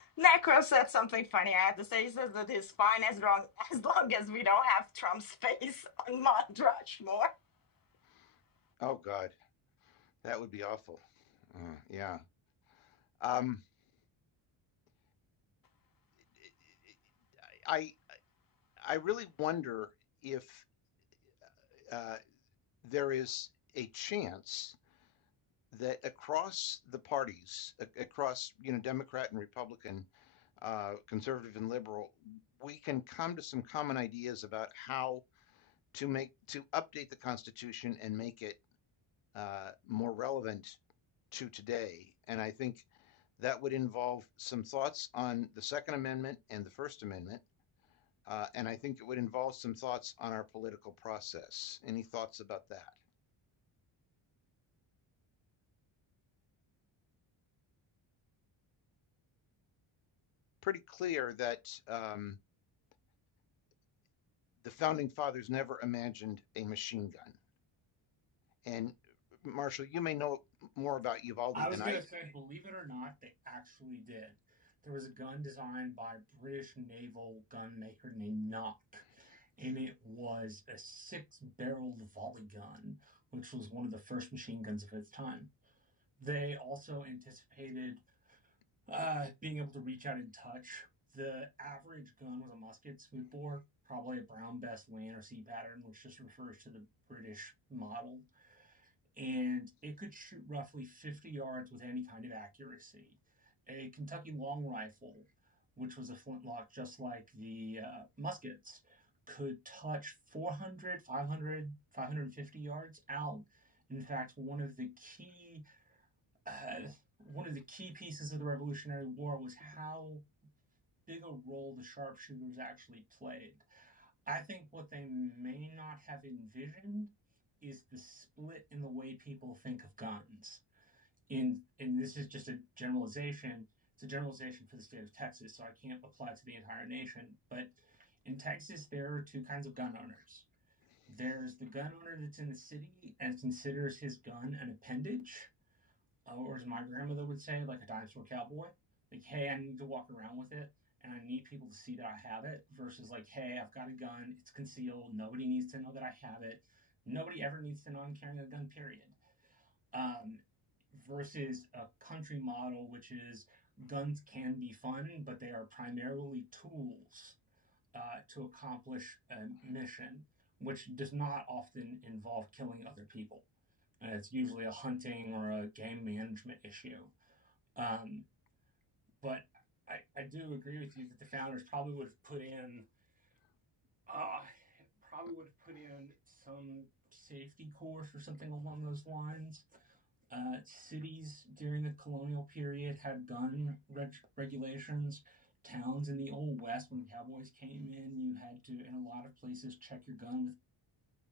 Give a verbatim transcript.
Necro said something funny. I have to say, he says that he's fine as long as long as we don't have Trump's face on Mount Rushmore. Oh God, that would be awful. Uh, yeah. Um. I I really wonder if uh, there is a chance that across the parties, across you know Democrat and Republican, uh, conservative and liberal, we can come to some common ideas about how to make to update the Constitution and make it uh, more relevant to today. And I think that would involve some thoughts on the Second Amendment and the First Amendment. Uh, and I think it would involve some thoughts on our political process. Any thoughts about that? Pretty clear that um, the Founding Fathers never imagined a machine gun. And Marshall, you may know more about Uvalde than I. I was going to say, believe it or not, they actually did. There was a gun designed by a British naval gun maker named Nock, and it was a six-barreled volley gun, which was one of the first machine guns of its time. They also anticipated uh, being able to reach out and touch. The average gun was a musket smoothbore, probably a Brown Bess Wayne or C pattern, which just refers to the British model. And it could shoot roughly fifty yards with any kind of accuracy. A Kentucky long rifle, which was a flintlock just like the uh, muskets, could touch four hundred, five hundred, five hundred fifty yards out. In fact, one of the key uh, one of the key pieces of the Revolutionary War was how big a role the sharpshooters actually played. I think what they may not have envisioned is the split in the way people think of guns. In and this is just a generalization. It's a generalization for the state of Texas, so I can't apply it to the entire nation. But in Texas, there are two kinds of gun owners. There's the gun owner that's in the city and considers his gun an appendage, uh, or as my grandmother would say, like a dinosaur cowboy. Like, hey, I need to walk around with it, and I need people to see that I have it, versus like, hey, I've got a gun, it's concealed, nobody needs to know that I have it. Nobody ever needs to know I'm carrying a gun, period. Um, versus a country model, which is guns can be fun, but they are primarily tools uh, to accomplish a mission, which does not often involve killing other people. And it's usually a hunting or a game management issue. Um, but I, I do agree with you that the founders probably would have put in, uh, probably would have put in some safety course or something along those lines. Uh, cities during the colonial period had gun reg- regulations. Towns in the Old West, when cowboys came in, you had to, in a lot of places, check your gun with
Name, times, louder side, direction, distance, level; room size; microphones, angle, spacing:
voice 1, 0.2-7.3, left 7 dB, 45° left, 0.7 m, -30 dB
voice 2, 8.8-9.3 10.2-11.0 11.5-12.2 13.2-13.6 16.4-16.5 17.4-18.2 18.8-19.9 20.2-20.6 21.7-22.2 22.8-23.5 23.7-24.8 25.7-30.0 30.6-35.2 35.9-38.5 39.3-40.8 41.3-42.7 43.4-47.4 48.3-52.9 60.6-62.4 64.6-67.3 68.6-68.9 69.4-70.4 70.8-72.0, left 13 dB, 90° left, 0.6 m, -38 dB
voice 3, 71.5-85.7 86.2-88.0 88.3-88.4 88.9-90.9 91.1-105.2 105.8-116.0 116.4-120.5 121.1-127.1 127.6-133.7 134.0-140.4 141.1-145.5 146.3-148.7 149.1-150.7 151.0-160.4 160.9-167.3 167.9-170.2 170.6-173.4 174.0-178.2 179.2-179.4 179.9-182.8 184.1-190.0 190.3-200.5, equal, 15° right, 0.8 m, -43 dB
5.3 x 2.2 x 3.3 m
wide cardioid pair, 145°, 50 cm